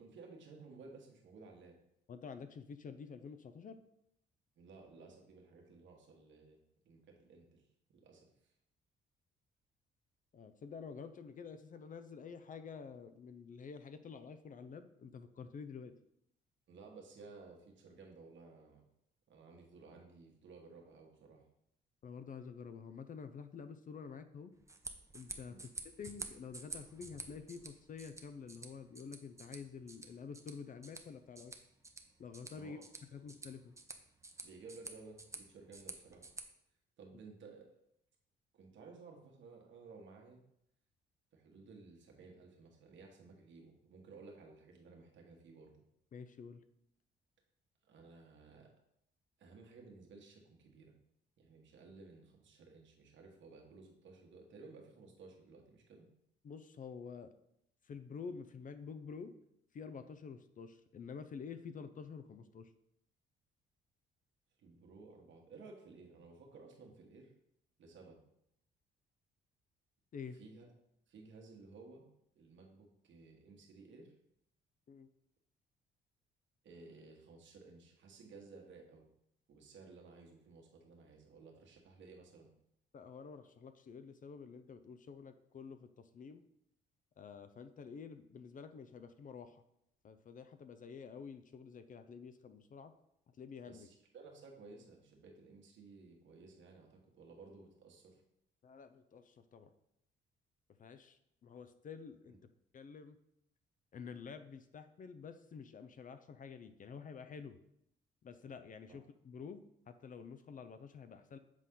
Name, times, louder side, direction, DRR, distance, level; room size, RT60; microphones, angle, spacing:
voice 1, 0.0-1.8 4.6-6.6 6.8-7.6 7.9-8.3 16.7-18.8 19.3-21.4 25.5-25.7 32.5-32.9 34.4-36.3 37.0-37.8 38.5-40.4 41.3-45.8 47.9-48.7 49.4-50.9 51.4-56.1 64.6-67.3 67.8-68.2 70.3-70.7 71.1-72.1 72.3-74.1 76.6-79.1 79.5-82.5 93.6-98.2 108.9-109.0, right 4 dB, 70° right, 0 dB, 1.6 m, -56 dB
voice 2, 2.1-3.8 10.3-15.9 22.0-24.5 25.1-25.7 26.0-31.5 32.2-32.8 33.1-33.7 46.1-46.6 56.4-57.3 57.8-59.3 59.7-62.7 70.1-70.4 74.9-75.1 82.9-86.4 87.2-89.6 90.0-92.9 93.4-93.9 98.6-99.7 100.8-102.4 102.7-103.2 103.9-107.6 108.2-109.6 109.9-111.4, left 6 dB, 40° left, 10 dB, 0.5 m, -49 dB
sound 1, 24.5-36.4, right 2 dB, 15° right, 0.8 m, -51 dB
7.4 x 4.1 x 3.8 m, 0.77 s
cardioid pair, 90°, 20 cm